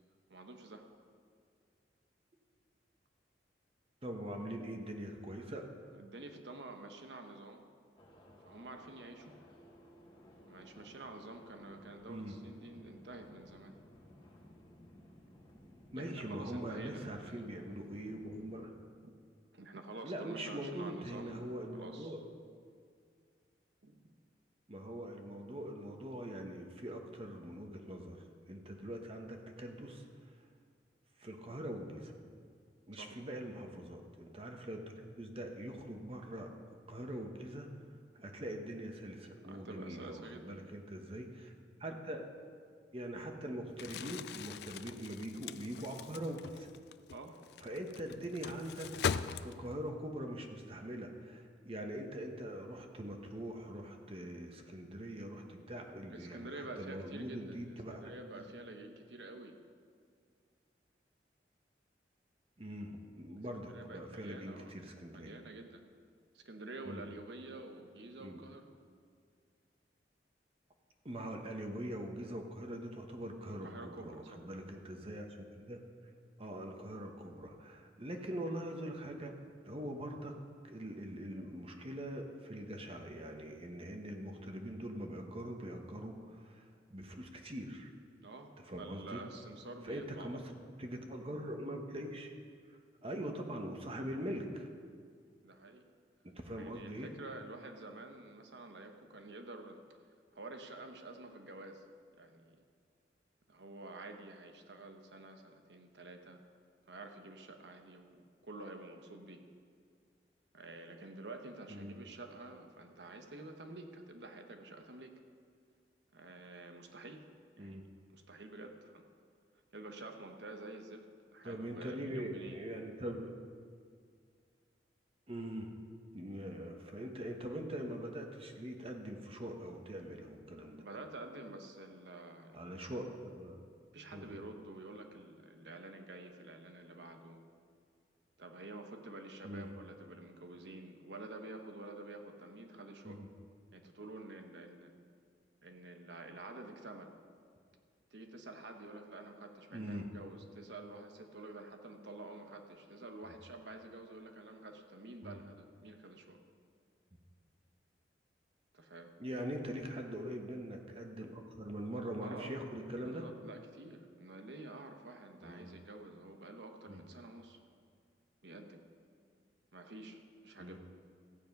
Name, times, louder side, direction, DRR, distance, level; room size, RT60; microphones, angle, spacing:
voice 1, 0.3-0.9 5.9-7.6 8.4-9.3 10.5-13.7 15.9-17.5 19.0-19.1 19.5-22.2 23.8-24.2 33.0-33.2 39.3-40.7 47.1-47.4 56.1-59.6 63.6-64.8 65.1-65.8 66.3-68.7 73.4-74.4 88.2-88.5 88.8-90.4 95.4-95.8 96.5-99.8 100.3-101.8 102.2-102.6 103.5-106.4 106.9-109.5 110.5-115.2 116.1-117.3 117.6-117.8 118.1-119.1 119.7-122.6 130.8-132.9 133.9-137.4 138.4-143.2 143.7-144.9 145.6-147.1 148.1-156.4 158.7-159.1 162.2-162.7 163.0-167.6 168.4-168.8 169.7-170.8, right 2 dB, 80° right, 5 dB, 1.1 m, -49 dB
voice 2, 4.0-5.7 12.1-12.4 15.9-18.7 20.0-22.3 24.7-30.1 31.2-32.1 32.9-36.5 36.9-37.7 38.1-41.5 41.8-42.3 42.9-46.7 47.6-48.9 49.4-58.4 62.6-65.3 66.8-67.0 68.2-68.4 71.0-75.8 76.4-79.3 79.6-80.4 80.6-87.9 88.6-89.2 89.8-92.3 93.0-94.7 96.2-97.1 111.7-112.0 117.6-117.8 121.4-123.4 125.3-125.7 126.1-130.8 132.5-133.6 134.1-134.3 139.4-139.7 143.0-143.3 149.7-150.1 155.2-155.3 159.2-163.3 165.4-165.7 166.9-167.0 170.6-170.8, right 1 dB, 35° right, 4 dB, 1.1 m, -43 dB
sound 1, 8.0-18.7, equal, 30° left, 1.4 m, -59 dB
Crumpling crinkling, 43.7-49.9, left 6 dB, 65° left, 0.4 m, -41 dB
14.5 x 9.4 x 5.3 m, 2.1 s
head